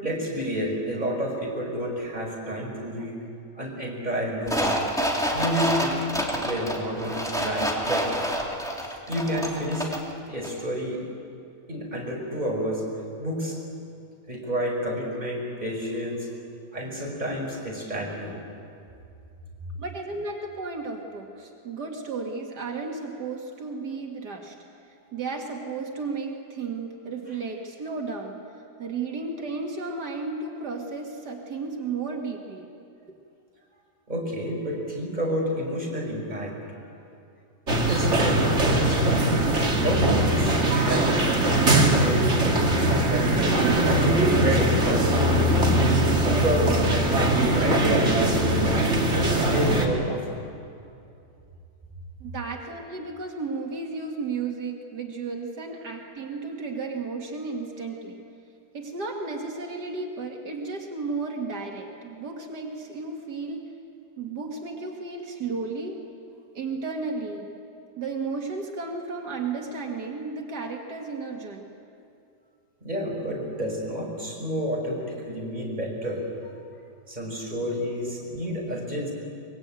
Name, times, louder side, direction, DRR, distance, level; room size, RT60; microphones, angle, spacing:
voice 1, 0.0-3.1 3.5-4.8 5.3-6.0 6.3-8.3 8.8-9.9 10.3-11.0 11.7-12.8 13.2-13.6 14.2-16.3 16.7-18.4 34.1-36.5 37.9-41.5 41.9-42.6 42.9-44.1 44.4-48.9 49.3-50.4 72.8-76.5 77.1-79.1, equal, 25° right, -1 dB, 5.6 m, -30 dB
sound 1, 4.5-10.1 10.4-10.5, equal, ahead, 2.5 m, -28 dB
voice 2, 19.8-24.6 24.8-28.4 28.8-32.7 52.2-58.2 58.7-63.7 64.2-66.0 66.5-67.5 68.0-71.7, right 4 dB, 85° right, 1 dB, 2.5 m, -33 dB
sound 2, 37.7-49.9, right 1 dB, 45° right, 2.8 m, -21 dB
23.5 x 22.0 x 9.0 m, 2.5 s
omnidirectional pair, 1.7 m